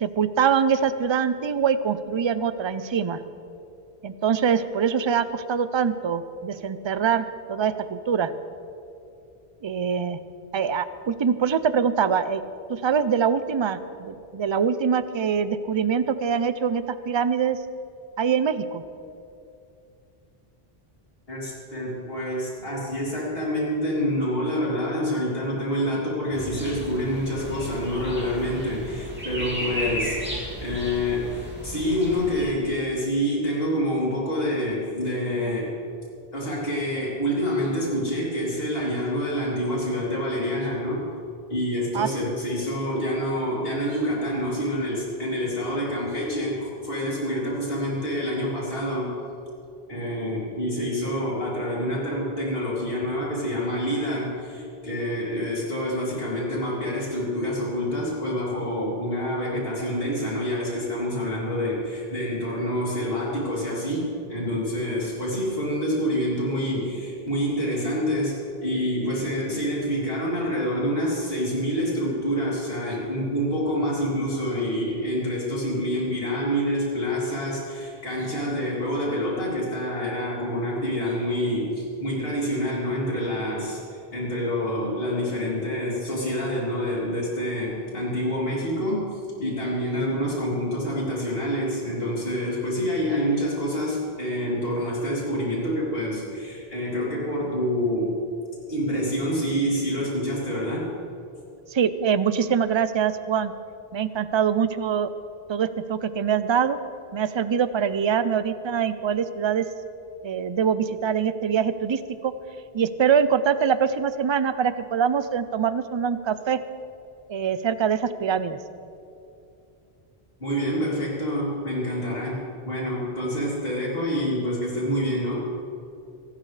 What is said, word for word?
sepultaban esa ciudad antigua y construían otra encima. Entonces, por eso se ha costado tanto desenterrar toda esta cultura. Eh, eh, último, por eso te preguntaba, eh, ¿tú sabes de la última, de la última que, descubrimiento que han hecho en estas pirámides ahí en México? Este, pues así exactamente no, la verdad, o sea, ahorita no tengo el dato porque sí se descubren muchas cosas, ¿no? Regularmente, pero pues eh, sí, uno que, que sí tengo como un poco de, de, o sea, que últimamente escuché que es el hallazgo de la antigua ciudad de Valeriana, ¿no? Y esto Ah, se, se hizo ya no, ya no en Yucatán, ¿no? Sino en el, en el estado de Campeche, fue descubierta justamente el año pasado. Eh, y se hizo a través de una te- tecnología nueva que se llama LIDAR, que esto es básicamente mapear estructuras ocultas pues bajo una vegetación densa, ¿no? Ya ves que estamos hablando de, de entornos selváticos y así. Entonces, pues sí, fue un descubrimiento muy, muy interesante y pues se, se identificaron alrededor de unas seis mil estructuras, o sea, un, un poco más incluso, y entre estos incluyen pirámides, plazas, canchas de juego de pelota, que esta era como una actividad muy, muy tradicional, ¿no? Entre las, entre lo- las diferentes sociedades, ¿no? De, de este antiguo México y también algunos conjuntos habitacionales. Entonces, pues sí, hay, hay muchas cosas eh, en torno a este descubrimiento que pues eh, creo que por tu impresión sí, sí lo escuchaste, ¿verdad? sí, eh, muchísimas gracias, Juan. Me ha encantado mucho todo este enfoque que me has dado. Me ha servido para guiarme ahorita en cuáles ciudades eh, debo visitar en este viaje turístico. Y espero encontrarte la próxima semana para que podamos eh, tomarnos un, un café eh, cerca de esas pirámides. Muy bien, perfecto, me encantará. Bueno, entonces te dejo y pues que estés muy bien, ¿no?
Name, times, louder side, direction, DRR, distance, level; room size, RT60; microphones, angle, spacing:
voice 1, 0.0-3.2 4.0-8.3 9.6-10.2 10.5-12.4 12.7-17.6 18.2-18.8 41.9-42.1 101.7-103.5 103.9-105.1 105.5-106.8 107.1-109.7 110.2-112.3 112.7-116.6 117.3-118.6, right 7 dB, 35° right, 12 dB, 0.5 m, -24 dB
voice 2, 21.3-35.7 36.3-41.0 41.5-49.1 49.9-98.1 98.7-100.9 120.4-125.4, equal, 65° left, -6 dB, 3.5 m, -27 dB
sound 1, 26.3-32.5, equal, 10° right, 2.7 m, -34 dB
26.0 x 12.5 x 3.3 m, 2.7 s
omnidirectional pair, 1.1 m